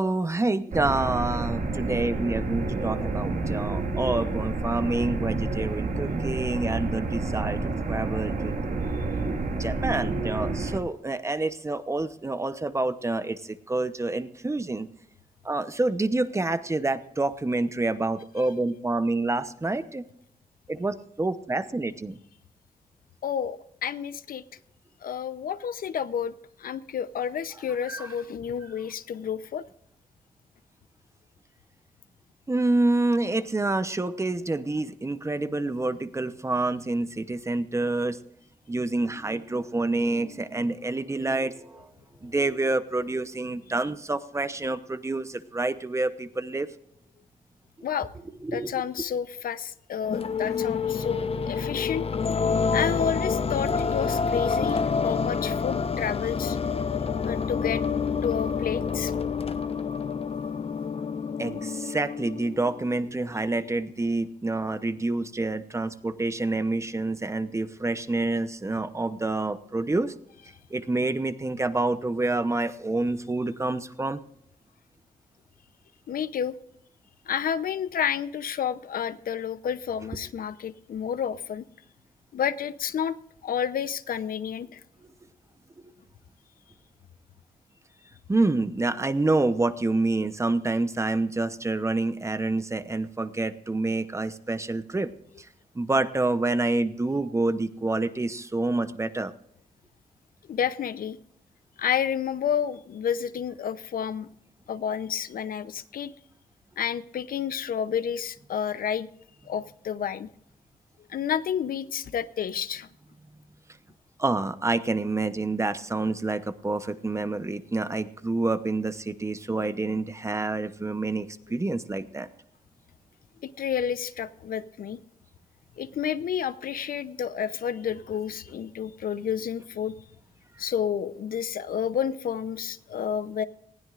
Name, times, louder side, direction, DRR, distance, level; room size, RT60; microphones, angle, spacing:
voice 1, 0.0-8.6 9.6-14.9 15.4-20.0 20.7-22.2 27.9-28.1 32.5-38.2 38.7-41.9 42.2-46.7 48.4-48.8 61.4-70.1 70.7-74.2 88.3-95.1 95.7-99.3 114.2-122.3, right 2 dB, 20° right, 12 dB, 0.8 m, -27 dB
sound 1, 0.7-10.8, right 3 dB, 70° right, 2.0 m, -29 dB
voice 2, 23.2-24.4 25.0-26.3 26.6-29.6 47.8-48.1 48.5-52.1 52.7-56.6 57.2-57.8 58.2-59.1 76.1-76.6 77.3-81.7 82.3-83.2 83.4-84.8 100.5-101.2 101.8-104.3 104.7-106.1 106.8-109.1 109.5-110.3 111.1-112.9 123.4-125.0 125.8-129.9 130.6-133.4, left 8 dB, 80° left, 14 dB, 0.7 m, -30 dB
sound 2, 50.0-63.0, left 5 dB, 40° left, 0.8 m, -28 dB
20.0 x 15.5 x 2.5 m, 0.73 s
wide cardioid pair, 110°, 15 cm